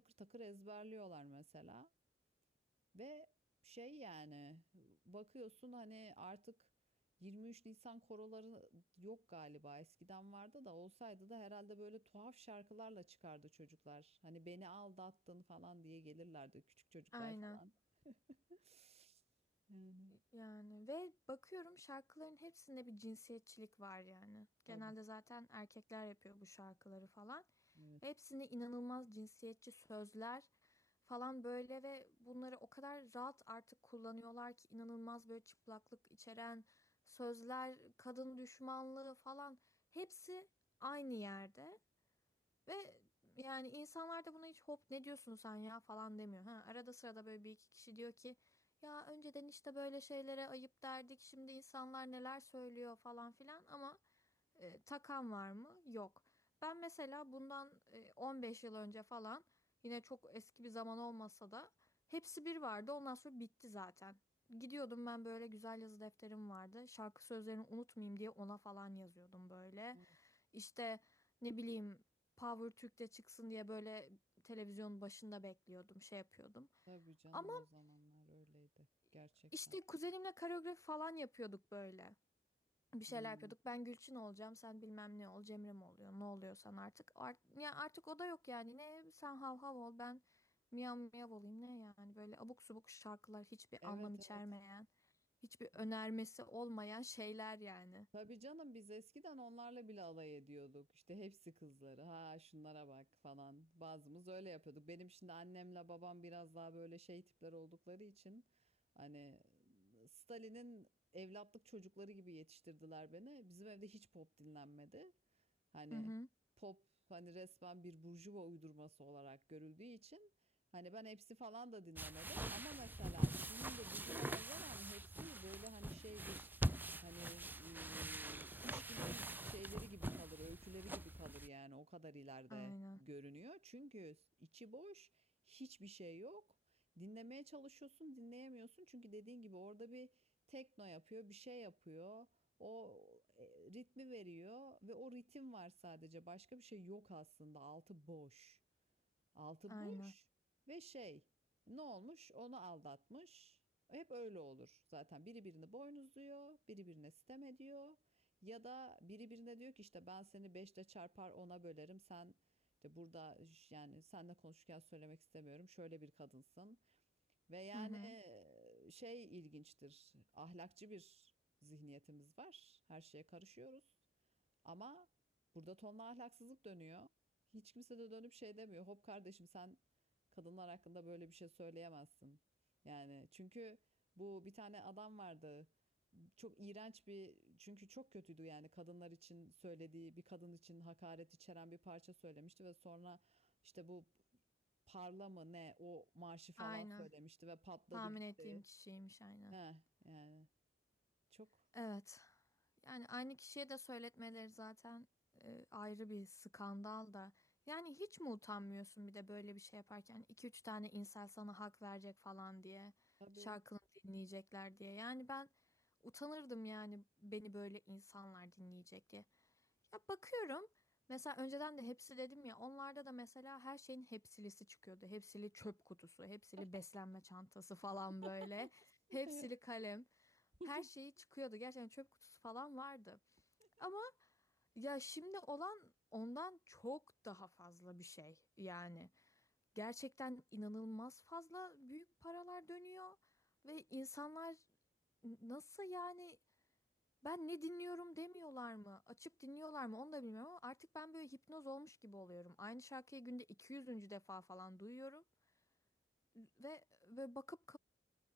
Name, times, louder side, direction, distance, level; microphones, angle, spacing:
voice 1, 0.0-1.9 2.9-3.3 3.6-6.7 7.2-16.6 16.9-17.7 18.0-19.2 19.7-20.2 24.7-24.9 27.7-28.0 69.9-70.1 76.9-78.9 79.1-79.8 83.1-83.5 93.8-94.4 95.7-95.9 98.1-108.4 108.9-115.1 115.7-116.1 116.6-120.3 120.7-136.5 137.0-142.3 142.6-148.6 149.3-150.2 150.7-151.2 151.7-153.6 153.9-158.0 158.4-162.4 162.8-167.0 167.5-171.3 171.6-173.9 174.6-175.1 175.5-177.1 177.5-179.8 180.3-182.4 182.8-183.8 184.2-185.7 186.1-194.1 194.9-198.6 199.5-200.5 201.3-201.5 213.2-213.6 226.6-226.8 228.2-228.7 229.1-229.5 230.6-230.9 233.6-233.8, right 2 dB, 40° right, 4.5 m, -55 dB
voice 2, 17.1-17.6 20.1-27.4 28.0-30.5 31.1-35.8 36.2-39.6 39.9-40.5 40.8-41.8 42.7-48.4 48.8-54.0 54.6-56.1 56.6-59.4 59.8-61.7 62.1-64.2 64.5-72.0 72.4-74.2 74.4-76.9 77.3-77.7 79.5-82.2 82.9-90.2 90.7-94.9 95.6-98.1 115.9-116.3 132.5-133.0 149.7-150.1 167.7-168.2 196.6-197.1 197.9-199.5 201.7-202.4 202.8-205.1 205.3-207.3 207.7-212.9 213.3-215.5 216.0-219.2 219.9-220.7 221.1-228.7 229.1-230.4 230.7-233.2 233.8-234.3 234.8-239.3 239.8-243.2 243.6-244.6 245.2-246.4 247.2-255.2 256.3-257.8, left 1 dB, 20° left, 5.3 m, -50 dB
sound 1, 122.0-131.5, right 1 dB, 10° right, 2.9 m, -45 dB
head